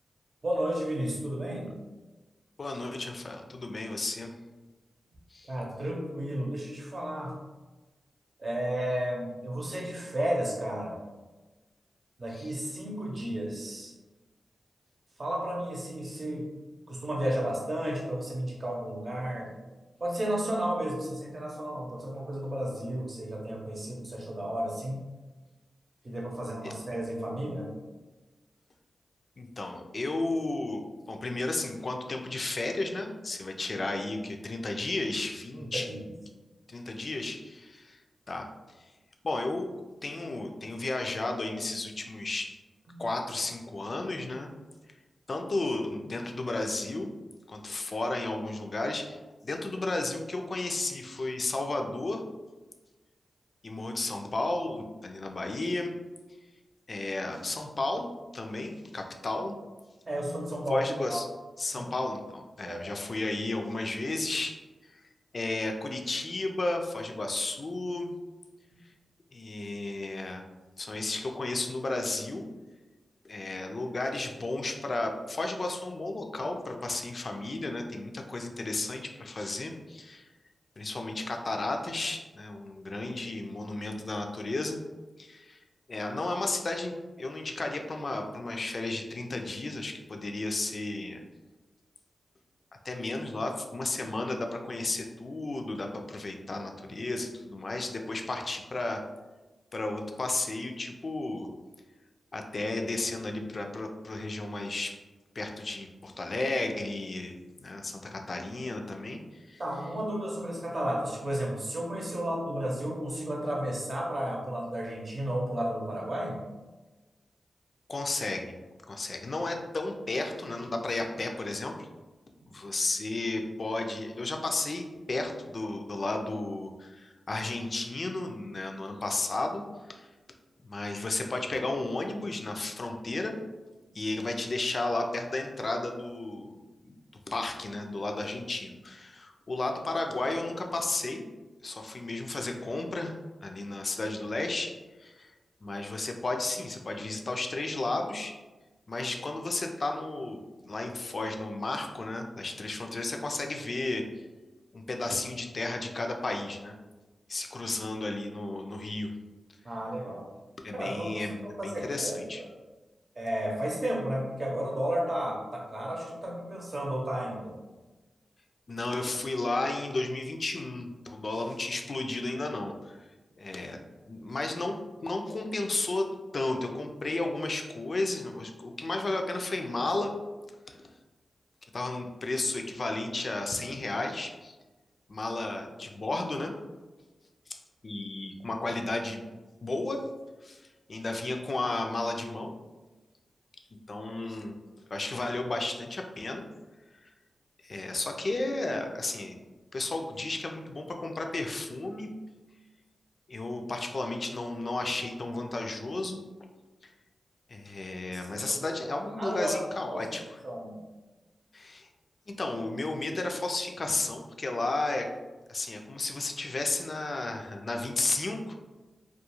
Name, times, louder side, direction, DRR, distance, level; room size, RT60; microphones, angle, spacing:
voice 1, 0.4-1.8 5.5-7.3 8.4-11.0 12.2-13.9 15.2-16.5 16.9-19.5 20.0-25.0 26.0-27.7 35.6-36.0 42.9-43.1 60.1-61.2 61.7-61.8 62.6-62.9 68.7-68.8 109.6-116.4 159.6-160.3 160.8-161.2 161.6-162.5 163.1-167.6 208.1-208.5 208.9-209.6 209.9-210.0 210.4-210.8, equal, 50° right, -2 dB, 0.8 m, -33 dB
voice 2, 2.6-4.3 5.3-5.5 12.3-12.5 26.6-26.8 29.4-30.8 31.1-35.9 36.7-38.0 38.3-38.4 39.2-39.7 40.0-42.5 43.0-44.5 45.3-47.1 47.5-52.2 53.6-55.9 56.9-59.6 60.7-61.3 61.6-64.6 64.8-65.0 65.3-68.1 69.3-70.4 70.8-72.5 73.2-80.3 80.8-84.8 85.2-85.6 85.9-91.2 92.8-99.0 99.7-101.5 102.3-105.0 105.4-107.3 107.6-109.6 117.9-118.6 118.9-121.9 122.5-130.1 130.6-133.3 133.9-137.0 137.3-141.2 141.6-143.1 143.4-144.7 145.0-145.3 145.6-148.3 148.9-154.3 154.7-156.7 157.3-159.1 160.6-162.4 168.7-173.0 173.4-173.8 174.1-174.8 175.0-176.1 176.3-180.2 180.7-180.8 181.7-184.6 185.1-186.5 187.5-187.6 187.8-189.2 189.6-190.0 190.4-192.5 193.9-194.6 194.9-196.4 196.9-197.0 197.6-199.3 199.7-202.1 203.3-206.2 207.5-210.4 211.5-211.9 212.4-215.1 215.5-218.6, left 2 dB, 55° left, 3 dB, 0.4 m, -33 dB
2.3 x 2.3 x 2.9 m, 1.2 s
cardioid pair, 50°, 0 cm